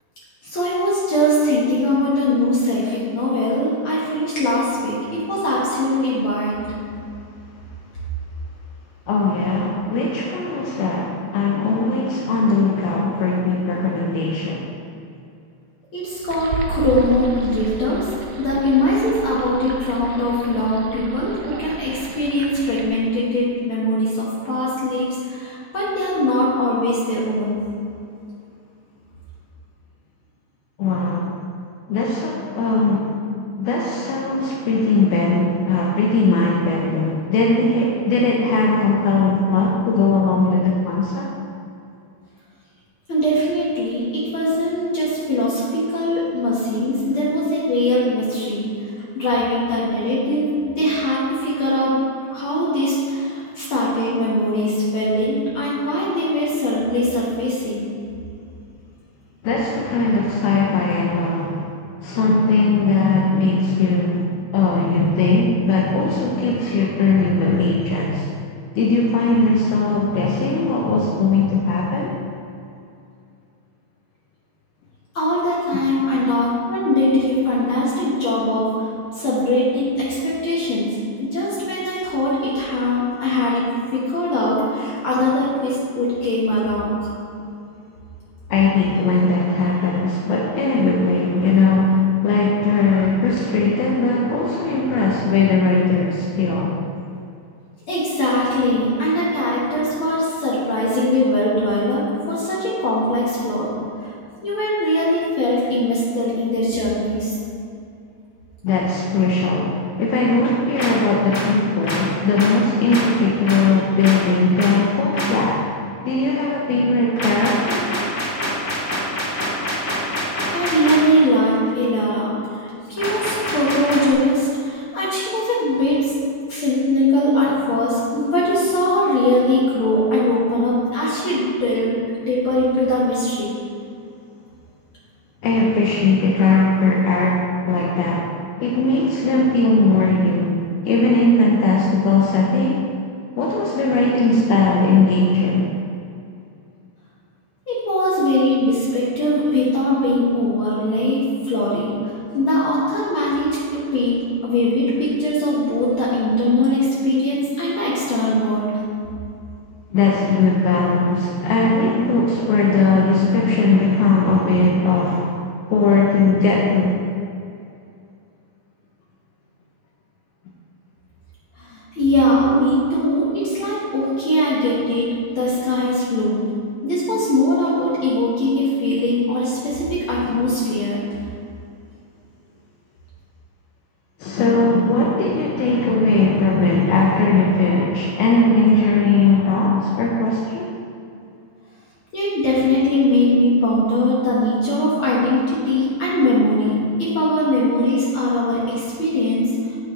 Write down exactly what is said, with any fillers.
So I was just thinking about the new sci-fi novel I finished last week. It was absolutely wild. Oh yeah? Which one was that? I'm always on the lookout for new recommendation. It's called Chrono Drifters. The premise is about a crowd of young people who can experience fragmented memories of past lives, but they are not always their own. Wow. That's so, um that sounds pretty bend uh pretty mind bending. Did it did it have compelling plot to go along with the concept? And definitely, it wasn't just philosophical musings, there was a real mystery driving the narrative. They had to figure out how these started memories were linked and why they were suddenly surfacing. That's the kind of sci-fi I love. Something that makes you uh you think but also keeps you turning the pages. Did you find yourself guessing what was going to happen? All the time, and Dorfman did a fantastic job of subverting expectations. Just when I thought it had, I had it figured out, another twist would came along. I hate when that happens, but in a good way, you know, like you're frustrated but also impressed by the writer's skill. Exactly, and the characters were surprisingly well developed for such a complex plot. You were really felt invested in their journeys. That's crucial. If I don't care about the people, the most intricate world building, then fuck that. Do you have a favorite character? I really liked Elara. She was protagonist and she was a bit cynical at first, but you saw her really grow and open up as she delved deeper into the mystery. I appreciate a character arc like that. It makes them feel more human, even in fantastical setting. What was the writing style engaging? It was very descriptive without being overly florid. The author managed to paint vivid pictures of both the internal experience and the external world. That's good balance. I read books where the description become a bit of or to get to. Yeah, me too. It's like, okay, I get it. The sky is blue. This was more about evoking a feeling or a specific atmosphere. So, what did you take away from it after you finished? Any lingering thoughts or questions? It definitely made me ponder the nature of identity and memory. If our memories are our experience,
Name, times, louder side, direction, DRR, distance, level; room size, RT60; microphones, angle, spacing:
voice 1, 0.4-6.7 15.9-18.0 18.4-27.6 43.1-51.9 52.3-57.9 75.1-78.9 79.1-83.6 83.9-87.0 97.9-103.7 104.4-107.3 120.5-126.1 126.5-133.6 147.7-158.7 171.6-176.4 176.8-181.0 192.1-196.7 197.0-199.5, left 1 dB, 60° left, -7 dB, 1.4 m, -20 dB
voice 2, 9.1-14.6 30.8-31.3 31.9-33.1 33.6-41.3 59.4-61.7 62.0-64.3 64.5-68.3 68.8-72.1 88.5-96.8 108.6-115.6 116.0-117.9 135.4-138.3 138.6-142.8 143.4-145.7 159.9-165.3 165.7-167.0 184.2-190.7, left 3 dB, 80° left, -2 dB, 2.6 m, -18 dB
sound 1, 16.3-22.9, right 3 dB, 80° right, 2.0 m, -33 dB
sound 2, 110.8-110.9 111.3-111.4 111.8-112.0 112.3-112.5 112.9-113.0 113.4-113.6 114.0-114.1 114.6-114.7 115.1-115.2 117.2-120.9 123.0-124.1, left 1 dB, 45° left, 3.0 m, -25 dB
9.3 x 8.8 x 3.2 m, 2.5 s
omnidirectional pair, 4.4 m